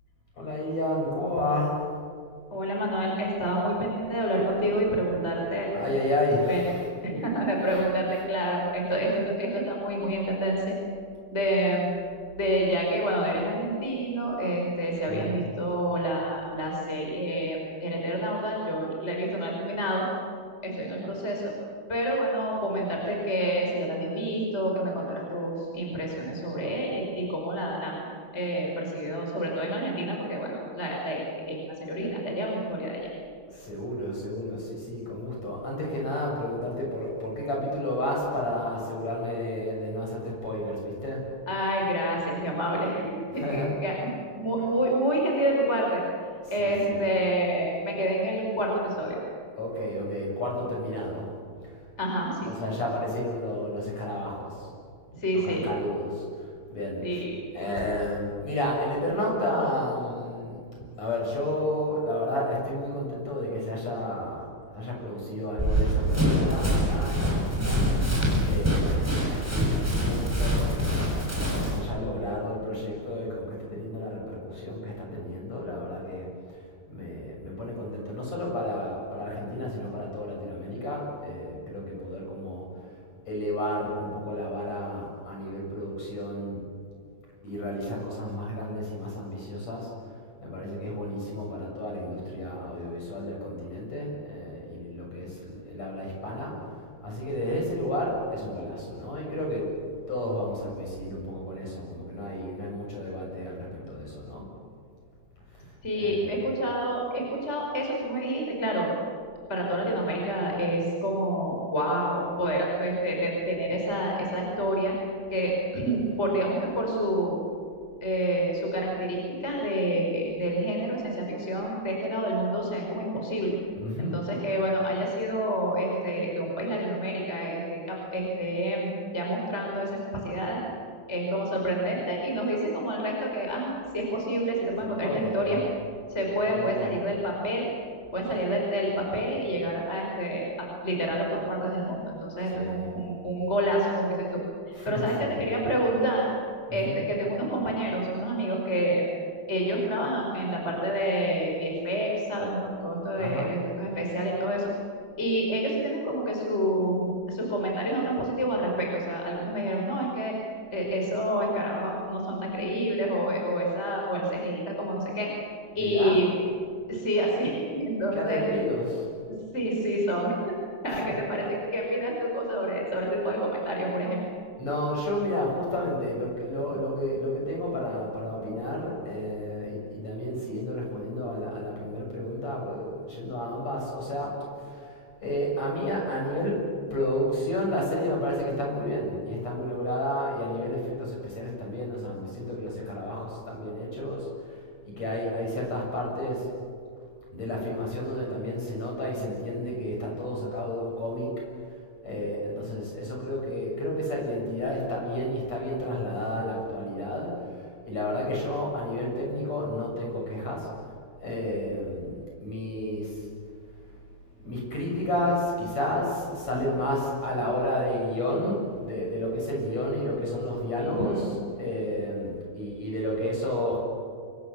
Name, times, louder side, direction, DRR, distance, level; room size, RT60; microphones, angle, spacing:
voice 1, 0.4-1.8 5.7-6.9 7.7-8.2 15.1-15.5 33.5-41.2 43.3-43.8 44.7-44.8 46.4-47.1 49.6-51.2 51.6-51.8 52.5-54.7 55.4-57.2 57.5-60.6 61.0-64.5 64.7-68.2 68.5-71.1 71.5-76.6 76.9-82.9 83.3-86.6 87.4-89.9 90.4-99.7 100.1-104.4 105.5-105.6 105.9-106.4 123.8-124.2 134.8-135.6 136.5-136.9 142.5-142.9 144.7-145.4 146.7-147.0 153.2-153.5 165.8-166.2 168.1-169.1 170.9-171.2 174.6-186.6 186.9-196.5 197.3-201.3 202.0-210.7 211.2-213.3 214.4-223.8, left 1 dB, 40° left, -1 dB, 8.4 m, -31 dB
voice 2, 2.5-5.7 6.5-6.6 7.0-10.7 11.3-11.9 12.4-20.1 20.6-21.5 21.9-28.0 28.3-33.1 41.5-44.1 44.4-46.0 46.5-49.2 52.0-52.5 55.2-55.7 57.0-57.4 105.8-108.9 109.5-114.9 115.3-117.4 118.0-123.6 124.0-130.6 131.1-135.6 136.1-137.7 138.1-140.4 140.8-144.4 144.7-146.2 146.7-149.0 149.5-154.7 155.2-160.3 160.7-165.3 165.7-166.4 166.9-168.4 169.3-170.6 170.8-171.4 171.7-174.2 220.8-221.3, right 1 dB, 15° left, -1 dB, 4.8 m, -28 dB
Run, 65.6-71.8, equal, 5° right, 7.2 m, -25 dB
28.5 x 26.0 x 7.3 m, 2.2 s
omnidirectional pair, 5.0 m